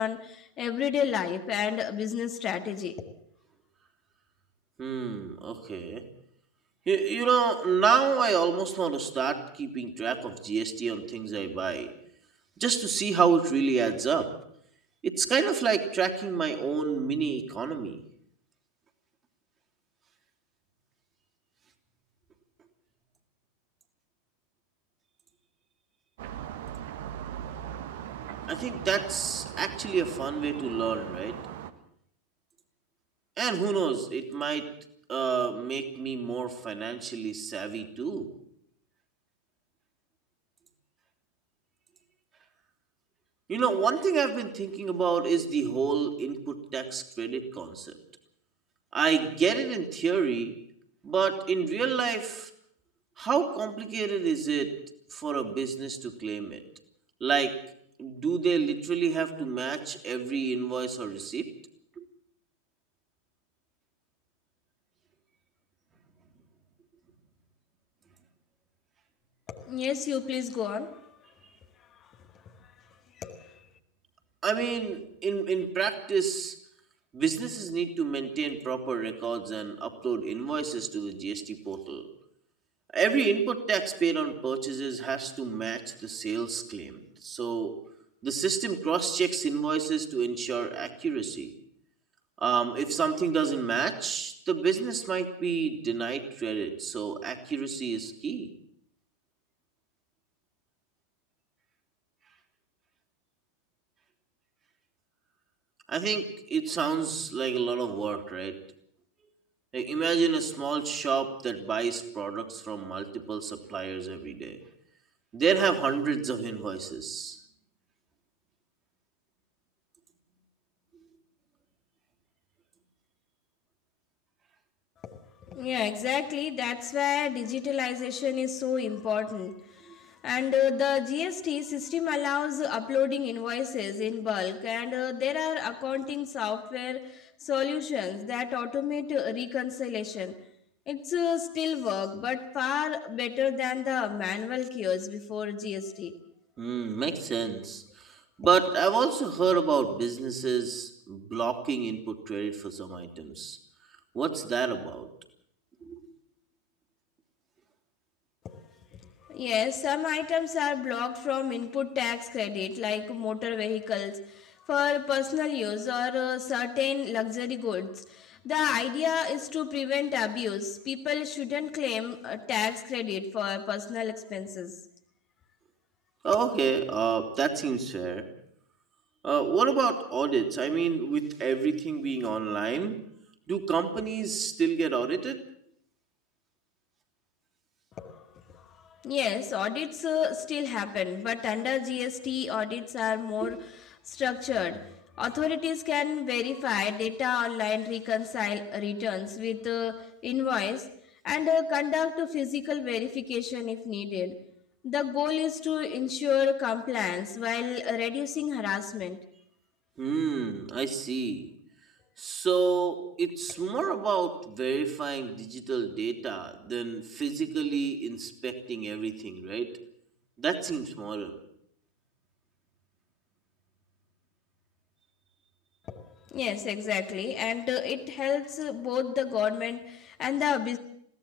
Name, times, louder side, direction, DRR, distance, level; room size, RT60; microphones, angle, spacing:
voice 1, 0.0-3.1 69.5-71.1 73.2-73.6 125.0-125.2 125.5-129.6 129.8-140.3 140.9-146.1 158.4-158.6 159.3-174.7 188.0-188.3 188.5-188.6 189.0-194.9 195.2-200.9 201.2-204.3 204.8-209.2 225.9-226.0 226.3-230.8, left 8 dB, 30° left, 5 dB, 1.7 m, -30 dB
voice 2, 4.8-6.0 6.9-11.9 12.6-14.3 15.0-18.0 28.5-31.4 33.4-34.7 35.1-38.3 43.5-48.0 48.9-50.5 51.0-52.5 53.2-54.7 55.1-56.6 57.2-57.5 58.0-61.4 62.0-62.1 74.4-76.5 77.1-82.1 82.9-87.7 88.2-91.5 92.4-98.5 105.9-108.6 109.7-114.6 115.3-117.4 129.9-130.0 146.6-153.6 154.1-155.1 155.8-156.0 176.2-178.3 179.2-183.0 183.5-185.4 193.4-193.5 210.0-211.5 212.2-219.7 220.4-221.4, right 6 dB, 25° right, 4 dB, 3.0 m, -29 dB
sound 1, 26.2-31.7, right 10 dB, 55° right, 1.4 m, -39 dB
21.5 x 17.0 x 7.6 m, 0.68 s
figure-of-eight pair, 90°, 0 cm